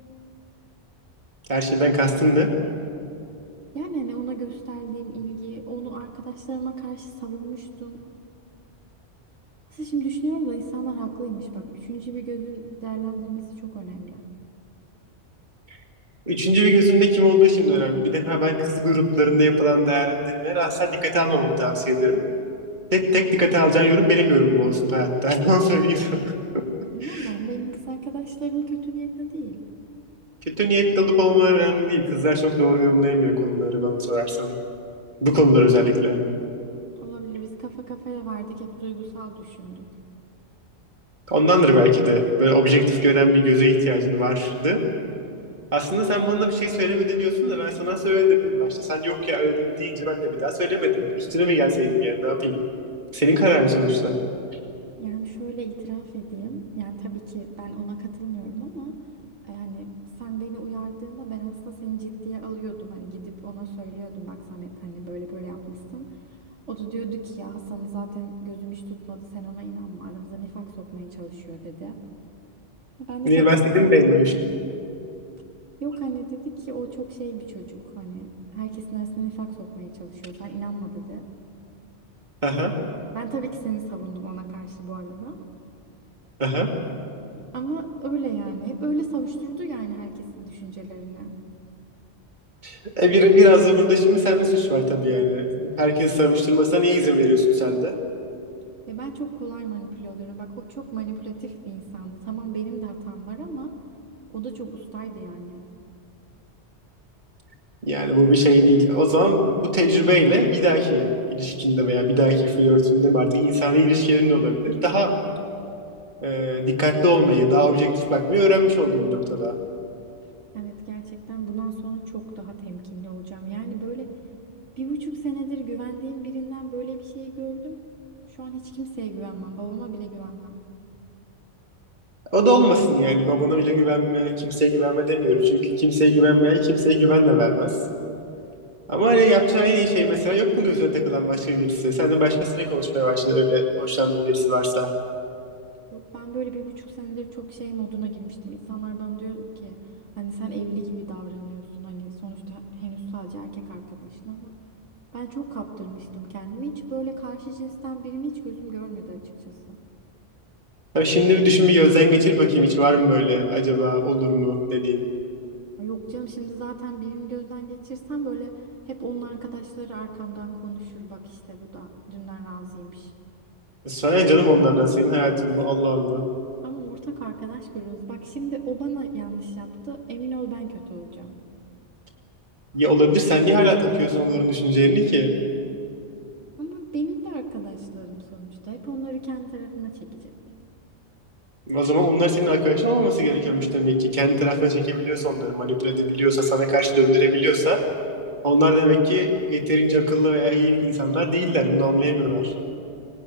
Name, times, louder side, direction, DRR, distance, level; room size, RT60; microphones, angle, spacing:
voice 1, 1.5-2.5 16.3-22.2 22.9-26.2 26.5-26.7 27.0-27.3 30.5-34.6 35.2-36.2 41.3-44.8 45.7-52.6 53.1-54.2 73.3-74.3 82.4-82.7 86.4-86.7 92.6-98.0 107.8-115.1 116.2-119.5 132.3-137.8 138.9-144.9 160.9-165.0 173.8-176.2 182.7-185.3 191.7-197.8 198.4-202.5, equal, 40° right, 2 dB, 2.4 m, -19 dB
voice 2, 3.7-8.0 9.7-14.2 26.9-29.6 37.0-39.9 55.0-59.0 59.4-59.9 60.2-66.1 66.7-72.0 73.0-73.5 73.8-74.0 75.8-81.3 83.1-85.4 87.5-91.4 98.9-103.8 104.3-105.7 120.5-124.1 124.8-127.8 128.4-130.6 145.9-149.8 150.2-154.5 155.1-159.8 165.8-168.5 168.9-173.1 176.6-181.3 186.6-190.3, right 4 dB, 90° right, 3 dB, 2.1 m, -33 dB
24.0 x 19.5 x 9.8 m, 2.6 s
omnidirectional pair, 1.2 m